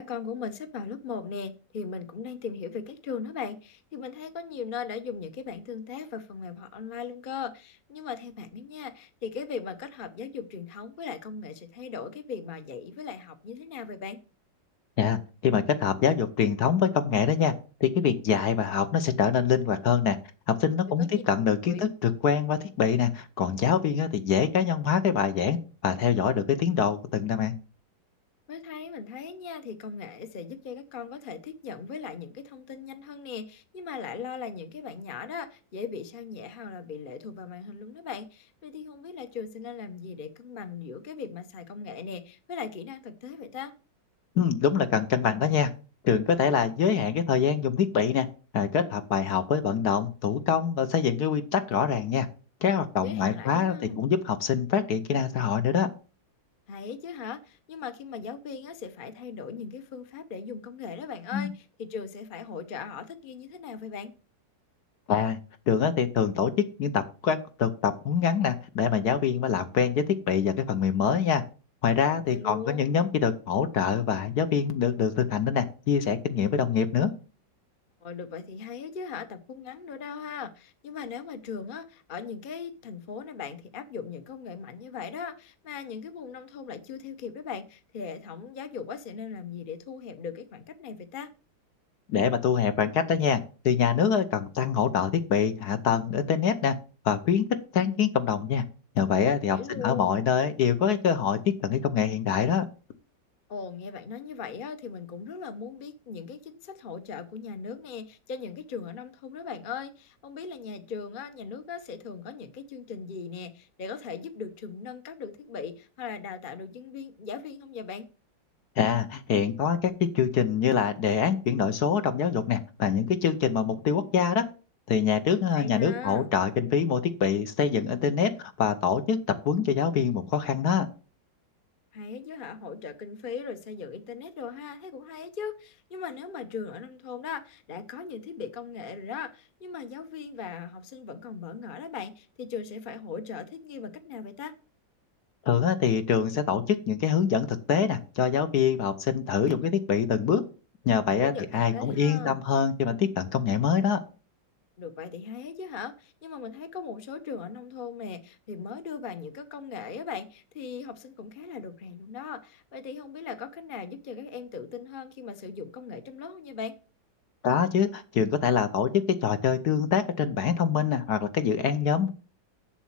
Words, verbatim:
Con của mình sắp vào lớp một nè, thì mình cũng đang tìm hiểu về các trường đó bạn. Thì mình thấy có nhiều nơi đã dùng những cái bảng tương tác và phần mềm học online luôn cơ. Nhưng mà theo bạn đó nha, thì cái việc mà kết hợp giáo dục truyền thống với lại công nghệ sẽ thay đổi cái việc mà dạy với lại học như thế nào vậy bạn? À, khi mà kết hợp giáo dục truyền thống với công nghệ đó nha, thì cái việc dạy và học nó sẽ trở nên linh hoạt hơn nè. Học sinh nó Sẽ có cũng tiếp gì cận được kiến đổi? thức trực quan qua thiết bị nè, còn giáo viên á, thì dễ cá nhân hóa cái bài giảng và theo dõi được cái tiến độ của từng năm bạn. Mới thấy mình thấy nha, thì công nghệ sẽ giúp cho các con có thể tiếp nhận với lại những cái thông tin nhanh hơn nè, nhưng mà lại lo là những cái bạn nhỏ đó dễ bị sao nhãng hoặc là bị lệ thuộc vào màn hình luôn đó bạn. Vậy thì không biết là trường sẽ nên làm gì để cân bằng giữa cái việc mà xài công nghệ nè với lại kỹ năng thực tế vậy ta? Ừm, đúng là cần cân bằng đó nha. Trường có thể là giới hạn cái thời gian dùng thiết bị nè, à, kết hợp bài học với vận động, thủ công và xây dựng cái quy tắc rõ ràng nha. Các hoạt Giới động ngoại hạn lại luôn khóa thì ha. cũng giúp học sinh phát triển kỹ năng xã hội nữa đó. Hay chứ hả? Nhưng mà khi mà giáo viên á, sẽ phải thay đổi những cái phương pháp để dùng công nghệ đó bạn ơi, thì trường sẽ phải hỗ trợ họ thích nghi như thế nào vậy bạn? Và trường á thì thường tổ chức những tập các thực tập huấn ngắn nè, để mà giáo viên mới làm quen với thiết bị và cái phần mềm mới nha. Ngoài ra thì Hay còn có những luôn. nhóm kỹ thuật hỗ trợ và giáo viên được được thực hành đó nè, chia sẻ kinh nghiệm với đồng nghiệp nữa. Ồ, được vậy thì hay á chứ hả? Tập khung ngắn nữa đâu ha. Nhưng mà nếu mà trường á, ở những cái thành phố này bạn thì áp dụng những công nghệ mạnh như vậy đó, mà những cái vùng nông thôn lại chưa theo kịp đó bạn, thì hệ thống giáo dục á sẽ nên làm gì để thu hẹp được cái khoảng cách này vậy ta? Để mà thu hẹp khoảng cách đó nha, thì nhà nước á, cần tăng hỗ trợ thiết bị, hạ tầng, internet nè và khuyến khích sáng kiến cộng đồng nha. Nhờ vậy á, thì học Hiểu sinh ở luôn. mọi nơi đều có cái cơ hội tiếp cận cái công nghệ hiện đại đó. Ồ, nghe bạn nói như vậy á, thì mình cũng rất là muốn biết những cái chính sách hỗ trợ của nhà nước nè cho những cái trường ở nông thôn đó bạn ơi. Không biết là nhà trường á, nhà nước á, sẽ thường có những cái chương trình gì nè để có thể giúp được trường nâng cấp được thiết bị hoặc là đào tạo được nhân viên, giáo viên không vậy bạn? À, hiện có các cái chương trình như là đề án chuyển đổi số trong giáo dục nè và những cái chương trình mà mục tiêu quốc gia đó, thì nhà nước ờ, Hay nhà nước hỗ ha. trợ kinh phí mua thiết bị, xây dựng internet và tổ chức tập huấn cho giáo viên vùng khó khăn đó. Hay á chứ hả? Hỗ trợ kinh phí rồi xây dựng internet rồi ha, thấy cũng hay á chứ. Nhưng mà nếu mà trường ở nông thôn đó đã có những thiết bị công nghệ rồi đó, nhưng mà giáo viên và học sinh vẫn còn bỡ ngỡ đó bạn, thì trường sẽ phải hỗ trợ thích nghi bằng cách nào vậy ta? Thường á, thì trường sẽ tổ chức những cái hướng dẫn thực tế nè cho giáo viên và học sinh thử dùng cái thiết bị từng bước. Nhờ vậy á, Hướng thì dẫn thực ai tế cũng yên ha. tâm hơn khi mà tiếp cận công nghệ mới đó. Được vậy thì hay á chứ hả? Nhưng mà mình thấy có một số trường ở nông thôn nè thì mới đưa vào những cái công nghệ á bạn, thì học sinh cũng khá là rụt rè luôn đó. Vậy thì không biết là có cách nào giúp cho các em tự tin hơn khi mà sử dụng công nghệ trong lớp không nha bạn? Đó chứ, trường có thể là tổ chức cái trò chơi tương tác ở trên bảng thông minh nè hoặc là cái dự án nhóm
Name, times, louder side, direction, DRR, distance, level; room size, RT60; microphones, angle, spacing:
voice 1, 0.0-14.2 20.8-21.2 21.7-21.9 28.5-43.7 53.0-54.0 56.7-64.1 72.3-72.9 78.0-91.3 99.5-100.2 103.5-118.1 125.5-126.3 131.9-144.5 151.2-152.4 154.8-166.7, left 6 dB, 40° left, 10 dB, 0.8 m, -38 dB
voice 2, 15.0-17.5 17.8-20.2 20.5-27.5 44.4-45.7 46.0-48.3 48.5-52.3 52.6-55.9 61.3-61.5 65.1-65.4 65.7-66.5 66.8-71.4 71.8-77.1 92.1-96.7 97.0-97.5 97.7-98.6 99.0-102.6 118.8-124.4 124.9-128.3 128.6-129.2 129.4-130.9 145.5-150.4 150.9-154.0 167.4-172.1, left 7 dB, 60° left, 10 dB, 1.3 m, -25 dB
7.3 x 7.1 x 7.3 m, 0.35 s
omnidirectional pair, 2.0 m